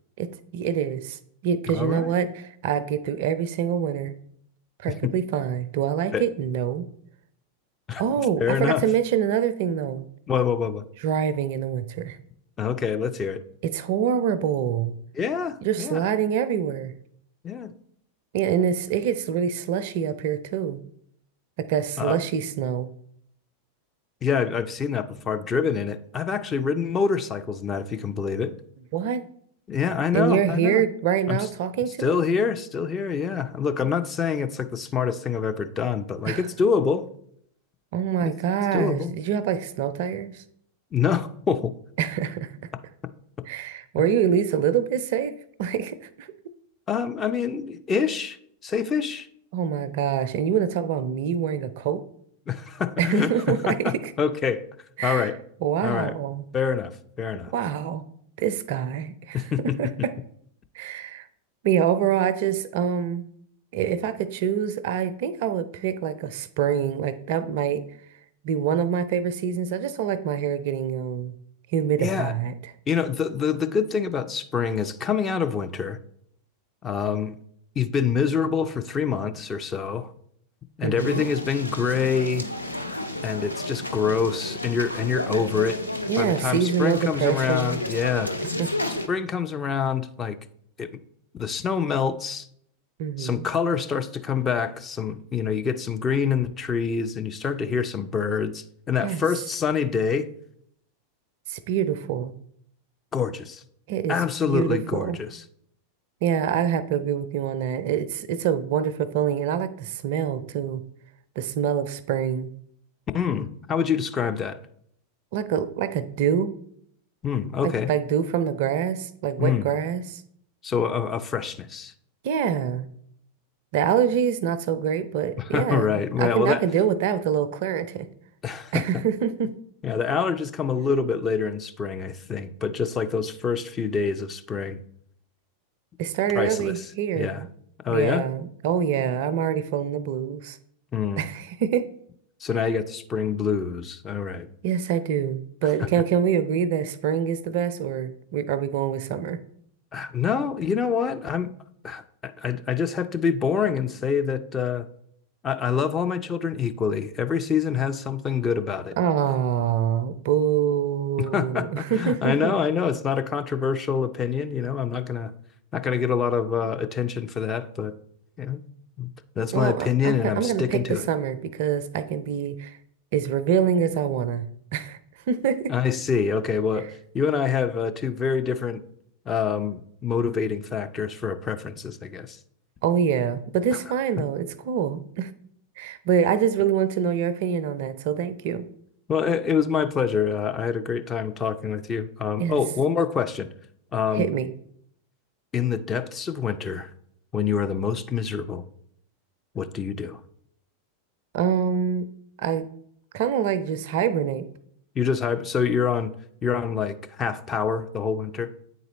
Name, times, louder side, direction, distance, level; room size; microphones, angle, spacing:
voice 1, 0.2-4.1 4.8-6.9 8.0-10.1 11.0-12.2 13.6-15.0 15.6-16.9 18.3-20.8 21.6-22.9 28.9-29.2 30.1-32.2 36.2-36.5 37.9-40.4 42.0-42.5 43.5-46.3 49.5-52.0 53.0-54.1 55.0-55.3 55.6-56.4 57.5-58.0 58.4-59.5 59.8-60.1 60.7-61.3 61.6-63.3 63.7-67.8 68.4-71.3 71.7-72.5 80.8-81.3 86.1-87.8 88.6-88.7 93.0-93.5 99.0-99.2 101.5-102.3 103.9-104.2 104.5-105.2 106.2-110.8 111.4-112.5 115.3-116.6 117.6-120.2 122.2-122.9 123.7-128.1 128.7-129.5 136.0-137.3 137.9-140.6 141.2-141.9 144.6-149.4 159.0-162.5 169.5-172.8 173.1-174.5 174.7-175.0 175.3-175.7 182.8-185.3 185.8-188.7 192.4-192.6 194.1-194.5 201.3-202.1 202.4-202.6 203.1-204.5, right 8 dB, 50° right, 0.4 m, -25 dB
voice 2, 1.7-2.1 5.0-5.1 6.1-6.3 7.9-8.0 8.4-8.8 10.3-10.8 12.6-13.4 15.1-16.0 17.4-17.7 22.0-22.2 24.2-28.5 29.7-30.8 31.3-31.4 32.0-37.1 38.7-39.1 40.9-41.7 46.9-48.4 48.6-49.3 52.5-54.6 55.0-55.4 55.8-56.1 56.5-56.9 57.2-57.5 59.3-59.8 72.0-72.3 72.9-76.0 76.8-77.3 77.8-80.1 80.8-82.5 83.2-85.8 86.2-88.3 89.1-90.4 90.8-91.0 91.4-92.5 93.2-100.3 103.1-103.6 104.1-105.4 113.1-114.6 117.2-117.9 119.4-119.7 120.6-121.9 125.5-126.7 128.4-128.9 129.8-134.8 136.4-136.7 137.1-137.4 137.8-138.3 140.9-141.2 142.4-144.5 149.9-151.5 151.8-154.9 155.4-159.0 161.3-165.3 165.7-167.9 168.4-168.6 169.0-169.1 169.4-171.1 175.7-178.8 179.3-182.4 189.1-193.5 193.9-194.3 195.5-196.9 197.3-198.6 199.5-200.2 205.0-206.1 206.4-208.5, left 6 dB, 25° left, 0.5 m, -26 dB
sound 1, 81.0-89.1, left 1 dB, 85° left, 0.5 m, -31 dB
9.2 x 3.9 x 3.0 m
figure-of-eight pair, 90°, 0 cm